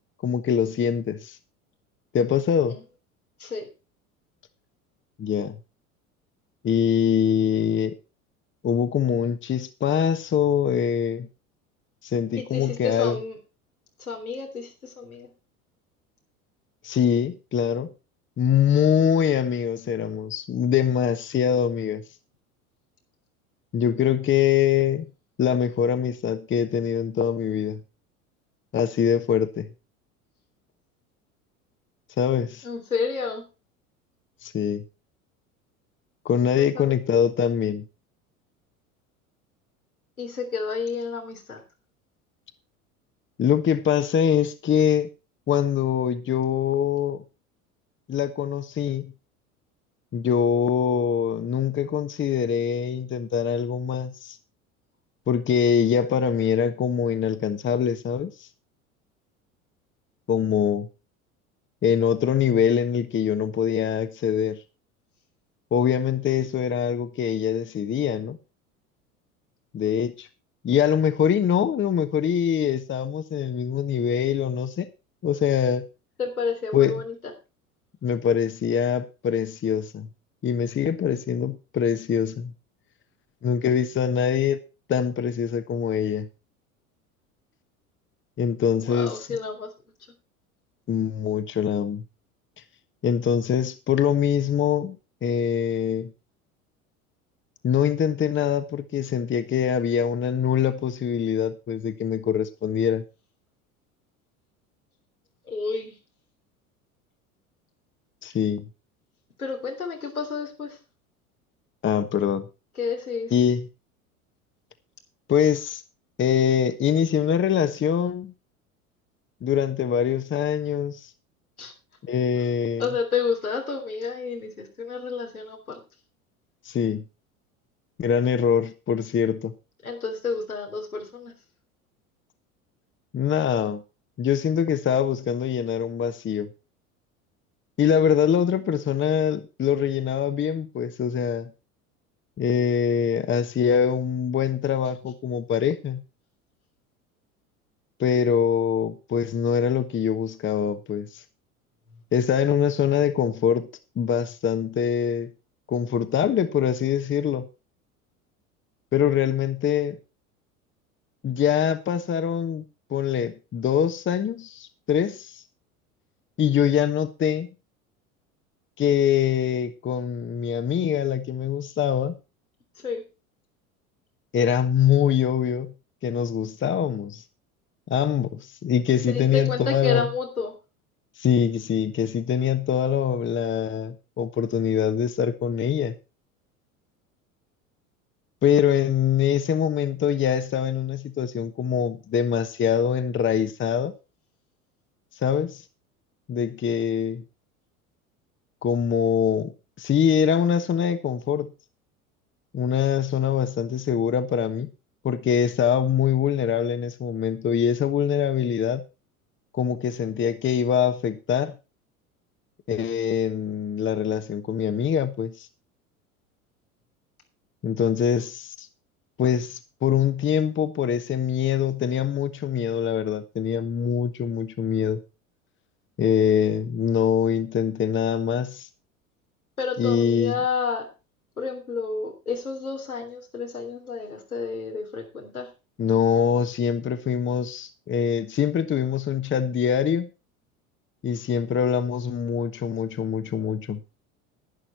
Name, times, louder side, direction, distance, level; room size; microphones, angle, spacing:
voice 1, 0.2-1.4 2.1-2.8 5.2-5.6 6.6-8.0 8.6-11.3 12.0-13.2 16.8-17.9 18.4-22.0 23.7-25.1 25.4-27.8 28.7-29.7 32.2-32.6 34.4-34.8 36.2-37.8 43.4-45.1 45.5-47.2 48.1-49.1 50.1-54.4 55.3-58.5 60.3-60.9 61.8-64.6 65.7-68.4 69.7-70.3 70.6-74.9 75.2-75.8 76.7-77.0 78.0-80.1 80.4-82.5 83.4-84.6 84.9-86.3 88.4-89.1 90.9-92.0 93.0-96.1 97.6-103.0 108.2-108.6 111.8-112.5 113.3-113.7 115.3-115.8 116.2-118.3 119.4-121.1 122.0-122.9 126.6-127.0 128.0-129.5 133.1-133.8 134.2-136.5 137.8-141.5 142.4-146.0 148.0-151.2 152.1-153.7 154.0-155.3 155.7-157.5 158.9-160.0 161.2-162.6 162.9-165.4 166.4-167.5 168.8-172.1 174.3-175.7 176.0-177.2 177.9-180.0 181.2-185.9 188.4-193.9 195.2-195.6 196.3-197.2 198.6-201.5 202.5-204.7 205.0-208.8 209.5-211.5 212.7-215.5 217.6-218.7 219.2-225.0 226.0-228.7 229.8-230.4 235.8-240.1 241.0-243.8, left 8 dB, 30° left, 1.2 m, -23 dB
voice 2, 12.4-13.4 14.0-15.3 32.6-33.4 36.7-36.9 40.2-41.6 76.2-77.2 88.8-89.7 105.5-106.0 109.4-110.8 112.8-113.3 121.6-121.7 122.8-125.8 129.8-131.3 151.9-152.0 172.8-173.0 179.1-180.5 229.6-230.9 231.4-235.5, left 5 dB, 90° left, 3.5 m, -30 dB
11.5 x 10.5 x 4.3 m
figure-of-eight pair, 80°, 42 cm